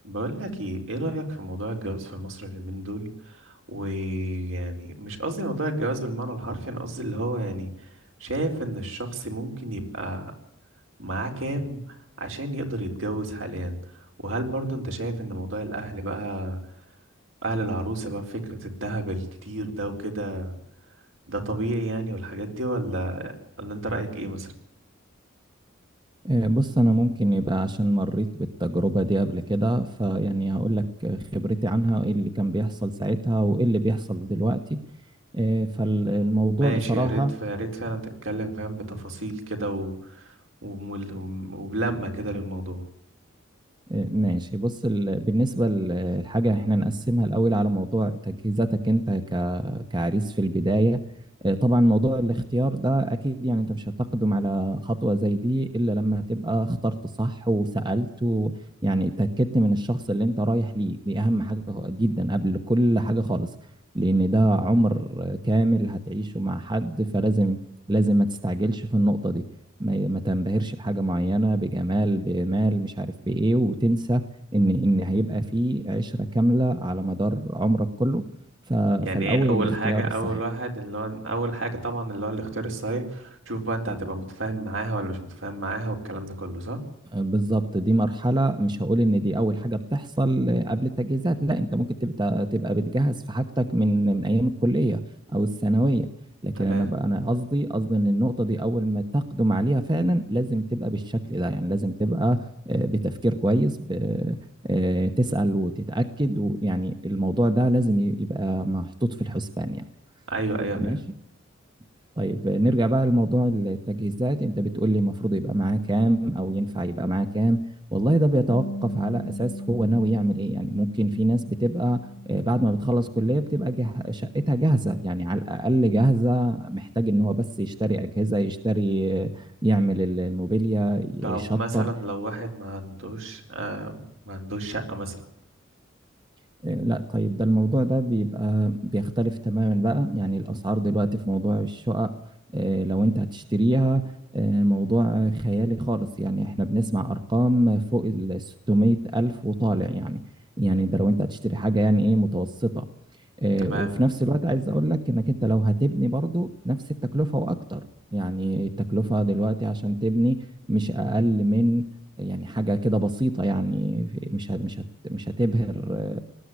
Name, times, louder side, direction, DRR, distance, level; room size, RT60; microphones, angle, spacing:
voice 1, 0.0-7.9 8.2-10.3 11.0-13.8 14.2-16.6 17.4-20.5 21.3-23.3 23.6-24.5 36.1-40.3 40.6-42.8 79.0-86.8 96.6-96.9 110.3-111.0 131.2-135.2 153.7-153.9, right 2 dB, 75° right, 3 dB, 4.3 m, -31 dB
voice 2, 26.2-34.8 35.3-37.3 43.9-51.0 51.4-58.5 58.8-63.5 63.9-67.6 67.9-69.4 69.8-74.2 74.5-78.2 78.7-80.4 87.1-95.0 95.3-96.1 96.4-104.4 104.6-109.8 110.8-111.0 112.2-117.6 117.9-131.9 136.6-142.1 142.5-150.2 150.6-152.8 153.4-157.8 158.1-160.4 160.7-161.9 162.2-166.2, right 1 dB, 20° right, 8 dB, 1.1 m, -24 dB
Bass guitar, 118.5-124.7, equal, 85° left, 1.2 m, -38 dB
19.5 x 13.5 x 9.8 m, 0.79 s
head